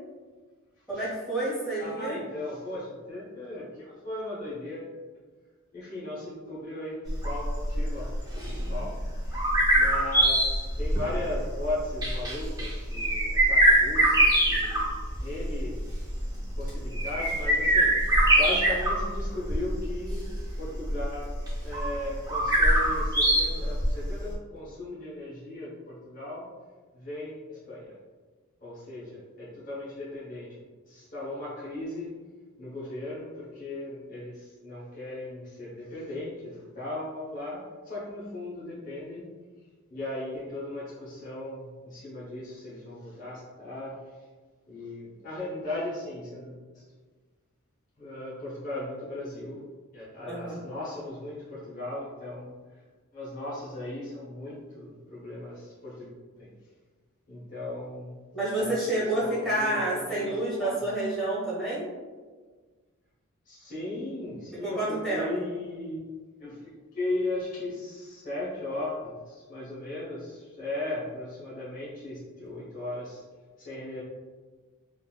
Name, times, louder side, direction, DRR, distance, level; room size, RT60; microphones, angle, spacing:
voice 1, 0.9-2.2 50.2-50.6 58.3-61.8 64.6-65.3, right 1 dB, ahead, -10 dB, 1.1 m, -29 dB
voice 2, 1.8-4.9 5.7-9.0 9.3-9.4 9.7-14.9 15.2-15.8 16.5-17.9 18.3-20.2 20.6-21.3 21.6-26.5 26.9-27.9 28.6-32.1 32.6-39.3 39.9-44.0 44.7-46.6 48.0-49.6 49.9-52.8 53.1-56.1 56.3-56.5 57.3-58.3 58.6-58.8 59.1-60.9 63.5-66.0 66.4-66.6 66.9-73.2 73.6-74.0, left 1 dB, 35° left, -8 dB, 0.7 m, -37 dB
sound 1, 7.1-24.3, right 1 dB, 15° right, 0.5 m, -24 dB
3.7 x 2.3 x 2.2 m, 1.4 s
head